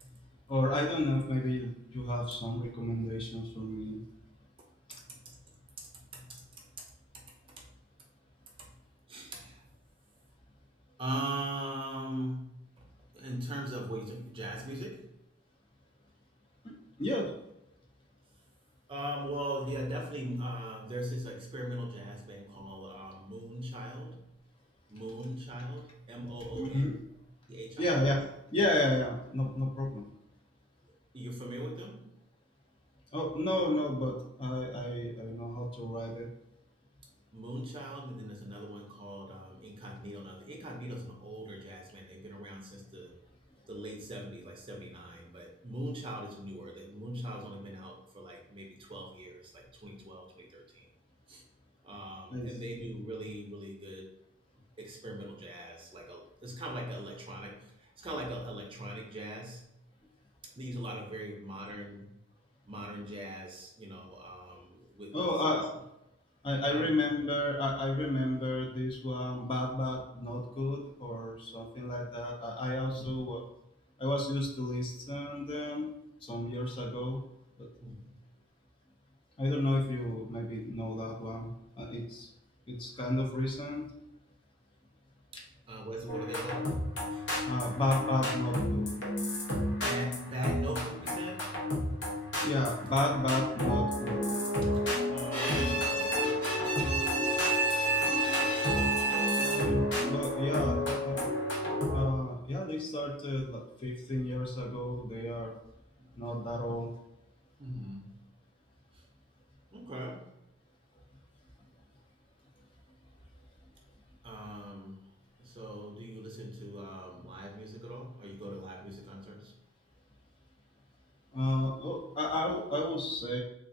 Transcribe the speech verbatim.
Or I don't know, maybe you have some recommendations for me. Um, in terms of what you think, jazz music. Yeah. Um, well, yeah, definitely. Um, there's this experimental jazz band called um, Moonchild. Moonchild. M O O N Hmm. C H I Yeah, L yeah, D. yeah, yeah, yeah. No, no problem. You familiar with them? Oh no, no, but I, I, I know how to write it. Moonchild, and then there's another one called um, Incognito. Now, the Incognito is an older jazz band. They've been around since the the late seventies, like seventy-nine. But Moonchild is newer. The Moonchild's only been out for like maybe twelve years, like twenty twelve, twenty thirteen. Um, and Nice. they do really, really good experimental jazz. Like a, it's kind of like electronic. It's kind of like a electronic jazz. They use a lot of very modern, modern jazz. You know, um, with with Oh, I, I huh? remember I, I remember this one bad but not good or something like that. I, I also wa- I was used to listen them some years ago, but I don't know if you maybe know that one. Uh, it's it's kind of recent. Uh, what's what are they called? Uh, bad but not good. Bad bad notebook. You said. Yeah, bad but not good. Uh, let me take a look. But yeah, uh, uh, yeah, they started like fifteen years ago. They are not that old. Hmm. Okay. Um. So, do you listen to um, live music at all, or you go to live music concerts? Uh, oh, I, I, I will say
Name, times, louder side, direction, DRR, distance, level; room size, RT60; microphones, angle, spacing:
voice 1, 0.5-4.0 16.6-17.3 26.5-27.0 27.8-28.2 28.5-30.0 33.1-36.3 52.3-52.5 65.1-65.7 66.4-73.4 74.0-75.9 76.2-77.2 77.6-77.7 79.4-81.5 81.8-82.3 82.7-83.9 87.5-88.9 92.4-94.2 99.4-101.3 101.9-105.5 106.2-106.9 121.3-123.4, left 1 dB, 30° left, 0 dB, 0.4 m, -32 dB
voice 2, 5.0-5.4 5.8-6.7 7.1-7.7 8.6-8.8 9.1-9.7 11.0-12.9 13.1-15.2 18.9-24.3 24.9-27.1 27.5-28.1 31.1-32.1 37.3-43.1 43.7-50.9 51.3-51.4 51.8-54.1 54.8-59.7 60.6-62.2 62.6-65.7 66.7-66.9 72.9-73.1 77.8-78.2 85.3-85.4 85.7-87.3 89.7-91.6 94.7-96.6 97.2-97.4 106.0-106.2 107.6-108.3 108.9-109.0 109.7-110.4 114.2-119.6, right 1 dB, 30° right, 0 dB, 0.5 m, -41 dB
sound 1, 86.1-102.1, left 1 dB, 65° left, 0.9 m, -32 dB
Bowed string instrument, 95.3-99.9, right 3 dB, 15° left, 1.2 m, -31 dB
3.4 x 2.4 x 2.6 m, 0.82 s
head